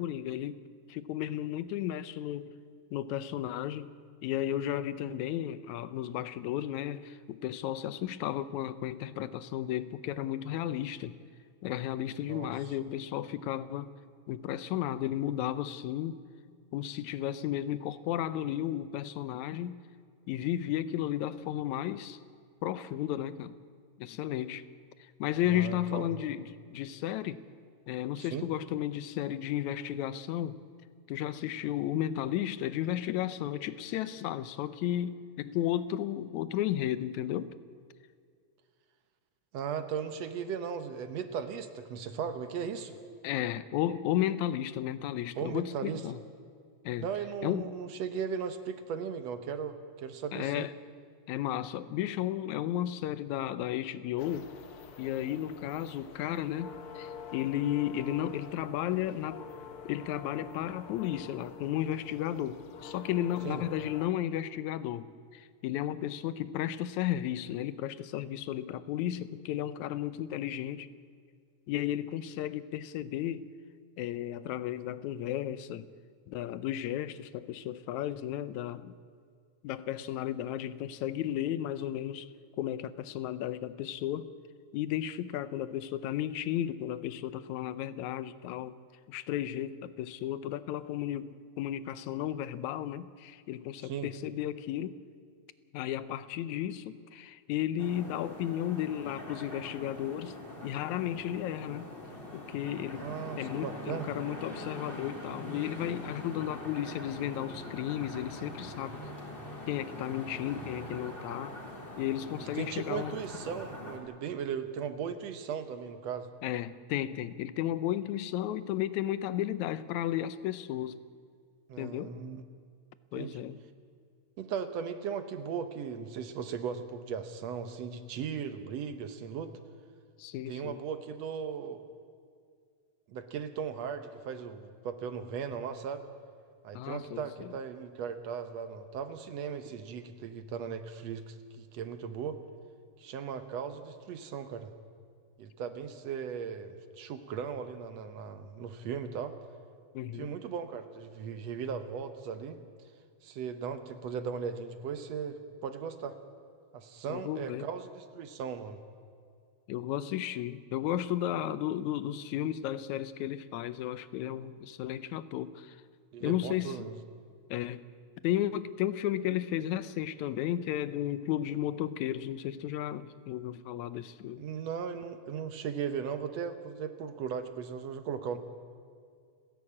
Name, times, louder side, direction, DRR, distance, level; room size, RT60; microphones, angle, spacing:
voice 1, 0.0-2.5 2.9-3.9 4.2-11.2 11.6-13.9 14.3-16.2 16.7-19.8 20.3-22.2 22.6-23.6 24.0-24.6 25.0-27.4 27.9-30.6 31.1-37.6 43.2-46.2 46.8-47.1 47.4-47.7 50.3-50.7 51.3-54.5 55.0-59.4 59.8-70.9 71.7-73.5 74.0-75.9 76.3-79.0 79.6-82.3 82.6-84.3 84.7-88.8 89.1-95.0 95.7-100.4 100.6-101.9 102.3-103.1 103.4-109.0 109.7-111.6 112.0-113.2 116.4-121.0 121.8-122.1 123.1-123.6 130.2-130.8 136.7-137.5 149.9-150.3 157.1-157.7 159.7-165.8 166.2-166.9 167.5-167.8 168.2-174.4, left 12 dB, 80° left, 15 dB, 2.1 m, -34 dB
voice 2, 25.4-26.1 28.2-28.5 39.5-43.0 45.4-46.0 47.0-50.7 63.4-63.6 93.8-94.1 103.0-104.1 112.3-116.3 121.7-122.4 123.1-123.4 124.4-129.5 130.5-131.8 133.1-136.1 136.6-142.4 143.0-144.7 145.4-149.4 150.1-152.6 153.2-156.2 156.7-158.8 166.1-167.0 174.4-178.4, right 7 dB, 65° right, 10 dB, 2.1 m, -37 dB
sound 1, 54.2-64.1, left 6 dB, 60° left, 1.7 m, -46 dB
sound 2, 97.8-114.0, left 1 dB, 20° left, 3.6 m, -43 dB
29.5 x 11.0 x 8.6 m, 2.2 s
omnidirectional pair, 3.3 m